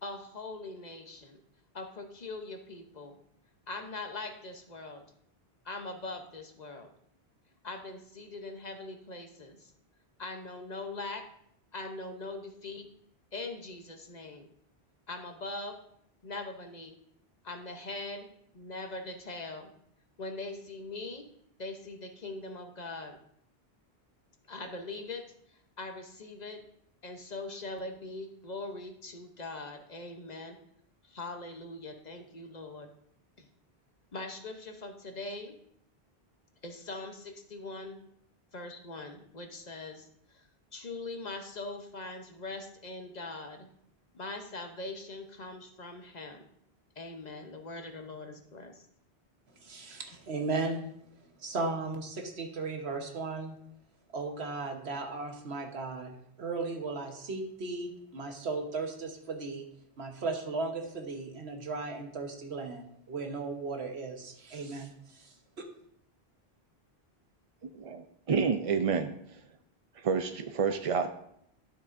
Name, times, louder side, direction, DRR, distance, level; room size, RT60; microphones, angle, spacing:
voice 1, 0.0-1.4 1.7-3.2 3.7-5.0 5.6-6.9 7.6-9.7 10.2-11.2 11.7-12.9 13.3-14.5 15.1-15.8 16.2-16.9 17.4-18.3 18.5-19.7 20.2-21.3 21.6-23.2 24.5-26.6 27.0-30.6 31.0-32.9 33.4-33.5 34.1-35.6 36.6-38.0 38.5-43.7 44.1-46.5 47.0-48.9, left 2 dB, 45° left, 5 dB, 0.9 m, -41 dB
voice 2, 49.5-50.8 51.4-53.6 54.1-59.7 60.0-65.7, right 3 dB, 80° right, 4 dB, 1.4 m, -36 dB
voice 3, 67.6-69.4 70.0-71.1, right 5 dB, 55° right, 8 dB, 0.4 m, -30 dB
12.0 x 6.9 x 2.6 m, 0.72 s
omnidirectional pair, 1.1 m